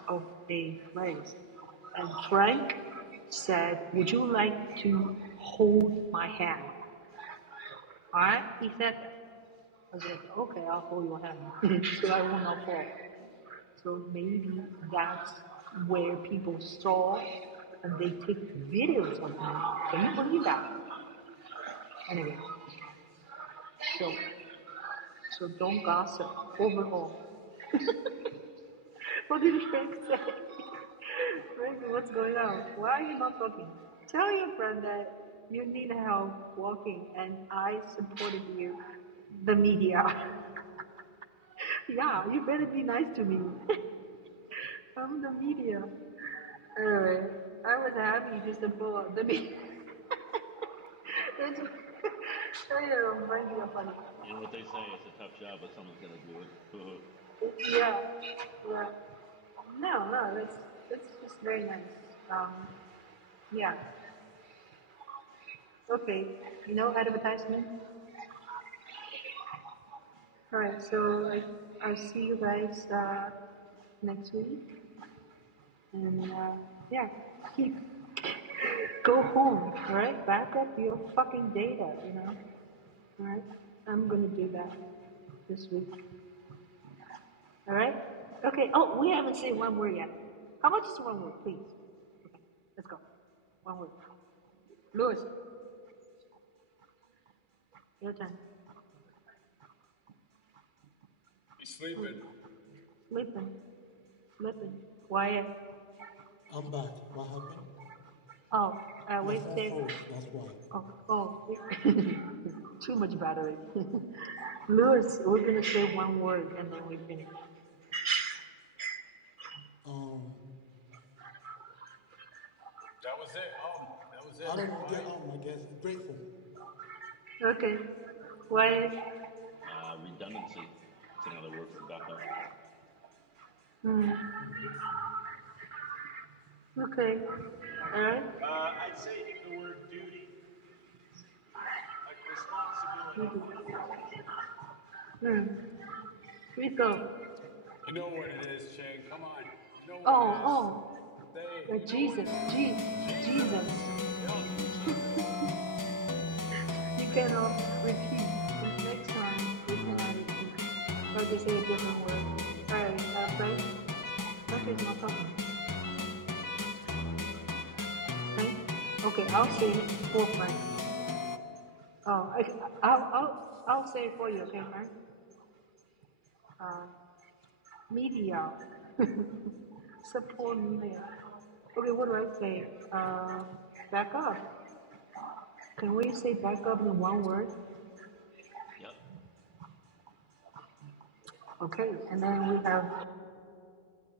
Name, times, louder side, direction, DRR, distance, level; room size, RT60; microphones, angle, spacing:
voice 1, 0.5-1.2 1.9-2.6 3.3-5.1 5.4-6.6 7.2-7.8 8.1-8.9 9.9-12.9 13.5-13.6 13.8-15.3 15.7-17.4 17.8-21.0 21.5-22.6 23.3-23.5 23.8-24.3 24.7-25.0 25.3-27.1 27.7-27.9 29.0-33.7 34.1-35.1 35.5-38.9 39.3-40.3 41.6-43.8 44.5-45.9 46.2-47.3 47.6-49.7 50.6-50.7 51.1-51.7 52.0-54.0 54.3-54.4 54.7-54.9 57.4-58.9 59.7-60.5 60.9-61.0 61.4-61.9 62.3-62.7 63.5-63.8 65.1-65.2 65.9-66.3 66.7-67.7 68.5-68.6 68.9-69.6 70.5-71.4 71.8-73.3 74.0-74.6 75.9-76.6 76.9-77.1 77.6-77.7 78.2-82.3 83.2-83.4 83.9-84.7 85.7-85.9 87.1-87.2 87.7-87.9 88.4-90.1 90.6-91.5 93.7-93.9 94.9-95.2 98.0-98.3 102.0-102.1 103.1-103.5 104.4-104.7 105.1-105.5 107.4-107.5 108.5-108.7 109.1-110.0 110.7-110.8 111.1-112.2 112.8-117.2 117.9-118.4 118.8-119.0 119.4-119.6 121.4-121.6 124.6-124.8 126.9-127.8 128.5-129.1 129.6-129.8 131.2-131.4 132.0-132.5 133.8-136.2 136.8-138.2 138.7-138.9 139.6-139.7 141.5-144.7 144.9-145.5 145.8-146.0 146.6-147.0 147.8-147.9 150.0-150.8 151.5-152.7 153.2-153.7 154.9-155.3 156.5-156.6 157.0-157.5 157.8-158.3 158.6-160.5 161.1-162.4 162.7-163.6 164.5-165.3 168.4-168.5 169.0-169.8 170.1-170.5 172.1-172.5 172.8-173.3 173.7-174.9 176.6-176.9 177.9-178.5 179.0-179.1 180.1-181.2 181.8-182.7 182.9-183.4 183.9-184.4 185.2-185.4 185.8-187.5 188.5-188.6 191.6-193.0, right 6 dB, 55° right, 10 dB, 0.7 m, -31 dB
voice 2, 54.2-57.1 129.6-130.8 131.2-132.3 154.3-154.8 169.1-171.0 188.8-189.0, left 1 dB, ahead, 5 dB, 0.8 m, -48 dB
voice 3, 101.6-102.2 123.0-125.1 147.8-149.5 149.8-150.5 151.3-152.5 153.0-153.7 154.1-154.4 154.7-155.2 181.6-181.7, left 3 dB, 40° left, 8 dB, 0.9 m, -42 dB
voice 4, 106.5-107.6 109.2-110.6 119.8-120.4 124.4-126.2 134.4-135.1, left 6 dB, 65° left, 6 dB, 1.2 m, -40 dB
voice 5, 137.5-140.3 142.1-143.3, right 4 dB, 80° right, 6 dB, 1.4 m, -41 dB
sound 1, 152.2-171.4, left 3 dB, 25° left, 0.5 m, -35 dB
14.0 x 10.5 x 9.7 m, 2.6 s
omnidirectional pair, 1.1 m